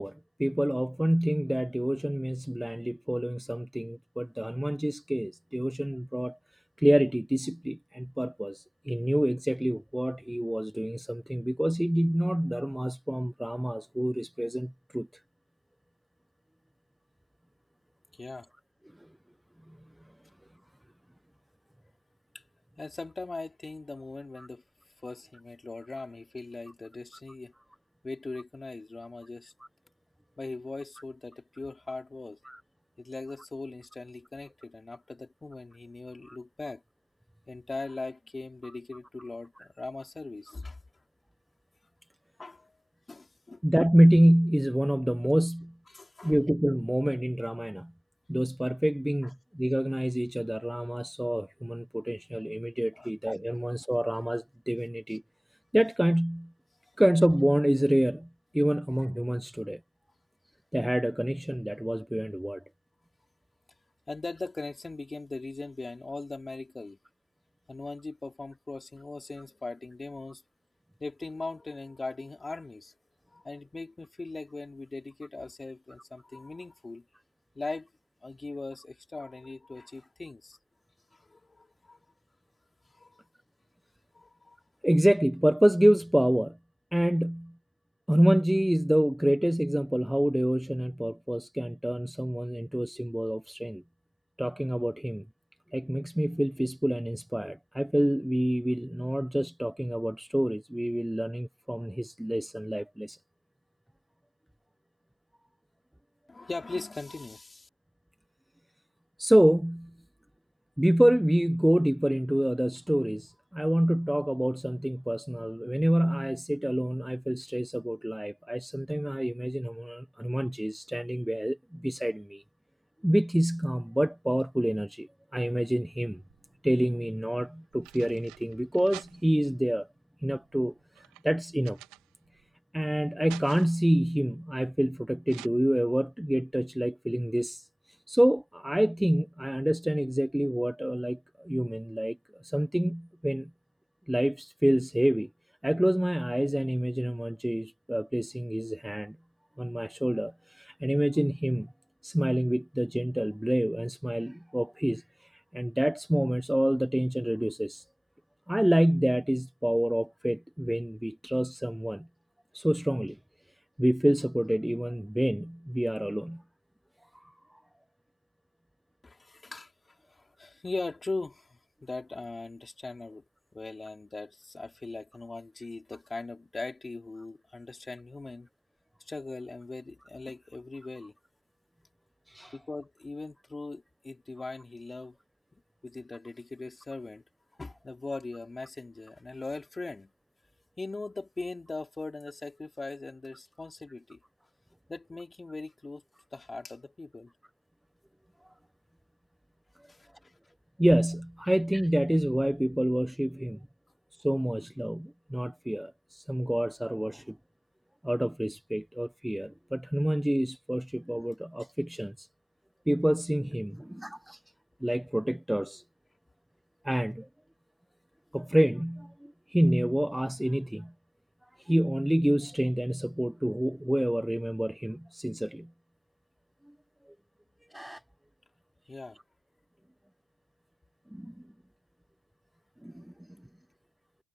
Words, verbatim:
People often think that devotion means blindly following something, but the Hanumanji's case, devotion brought clarity, discipline, and purpose. He knew exactly what he was doing something because he did not dharmas from Ramas who represent truth. Yeah. And sometimes I think the moment when the first he met Lord Ram, he feel like the destiny way to recognize Rama just by his voice showed that a pure heart was. It's like the soul instantly connected, and after that moment, he never looked back. Entire life came dedicated to Lord Rama service. That meeting is one of the most beautiful moments in Ramayana. Those perfect beings recognize each other. Rama saw human potential immediately. The Hanuman saw Rama's divinity. That kind kinds of bond is rare even among humans today. They had a connection that was beyond word. And that the connection became the reason behind all the miracle. Hanumanji performed crossing oceans, fighting demons, lifting mountains, and guarding armies. And it makes me feel like when we dedicate ourselves to something meaningful, life uh, give us extraordinary to achieve things. Exactly. Purpose gives power. And Hanumanji is the greatest example how devotion and purpose can turn someone into a symbol of strength. Talking about him like makes me feel peaceful and inspired. I feel we will not just talking about stories, we will learning from his lesson, life lesson. Yeah, please continue. So before we go deeper into other stories, I want to talk about something personal. Whenever I sit alone, I feel stressed about life. I sometimes I imagine Hanuman- Hanumanji standing be- beside me with his calm but powerful energy. I imagine him telling me not to fear anything because he is there enough to that's enough. And I can't see him. I feel protected. Do you ever get touched like feeling this? So I think I understand exactly what uh, like you mean. Like something when life feels heavy. I close my eyes and imagine Amarji uh, placing his hand on my shoulder, and imagine him smiling with the gentle, brave, and smile of his. And that's moments all the tension reduces. I like that is power of faith when we trust someone so strongly. We feel supported even when we are alone. Yeah, true. That I understand it well, and that's I feel like Hanumanji, the kind of deity who understand human struggle and very like every well, because even through it divine, he loved with it a dedicated servant, the warrior, messenger, and a loyal friend. He knew the pain, the effort, and the sacrifice and the responsibility that make him very close to the heart of the people. Yes, I think that is why people worship him. So much love, not fear. Some gods are worshipped out of respect or fear, but Hanumanji is worshipped out of affections. People sing him like protectors and a friend. He never asks anything. He only gives strength and support to who- whoever remember him sincerely. Yeah,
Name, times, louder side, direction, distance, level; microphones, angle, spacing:
voice 1, 0.0-6.4 6.8-15.1 24.4-24.5 32.5-32.6 36.3-36.4 43.6-45.7 46.2-47.9 48.3-55.2 55.7-56.5 57.0-59.8 60.7-62.6 84.8-86.6 86.9-87.5 88.1-93.8 94.4-95.2 95.7-103.2 109.2-109.9 110.8-122.4 123.0-126.2 126.6-129.9 130.2-131.8 132.7-137.7 138.1-142.2 142.4-143.5 144.1-145.3 145.6-149.2 149.6-151.7 152.0-157.8 158.5-162.1 162.5-163.2 163.8-166.4 182.3-182.6 200.8-203.6 204.2-207.4 208.0-212.3 212.9-214.4 214.8-215.8 216.8-217.3 218.3-220.9 221.6-225.7 227.7-228.0 231.1-231.3 232.8-233.1, equal, 5° right, 0.9 m, -27 dB
voice 2, 18.1-18.5 22.8-24.6 25.0-27.5 28.0-29.5 30.4-32.4 33.0-36.8 37.5-40.8 42.4-42.7 43.1-43.6 45.9-46.3 53.0-53.1 53.5-53.6 64.1-67.0 67.7-70.4 71.0-72.9 73.3-77.0 77.5-77.9 78.2-80.6 81.2-82.0 83.0-83.2 84.1-84.6 106.3-107.7 169.0-173.2 173.5-178.5 179.0-181.1 182.5-185.2 185.5-187.2 187.6-190.1 190.8-194.2 194.9-196.0 196.3-197.3 199.9-200.3 228.9-229.2, left 3 dB, 15° left, 4.0 m, -40 dB
sound 1, 125.7-126.6 127.4-129.5 130.3-132.5 132.9-133.9 135.3-135.5, right 19 dB, 70° right, 2.2 m, -49 dB
supercardioid pair, 80°, 0 cm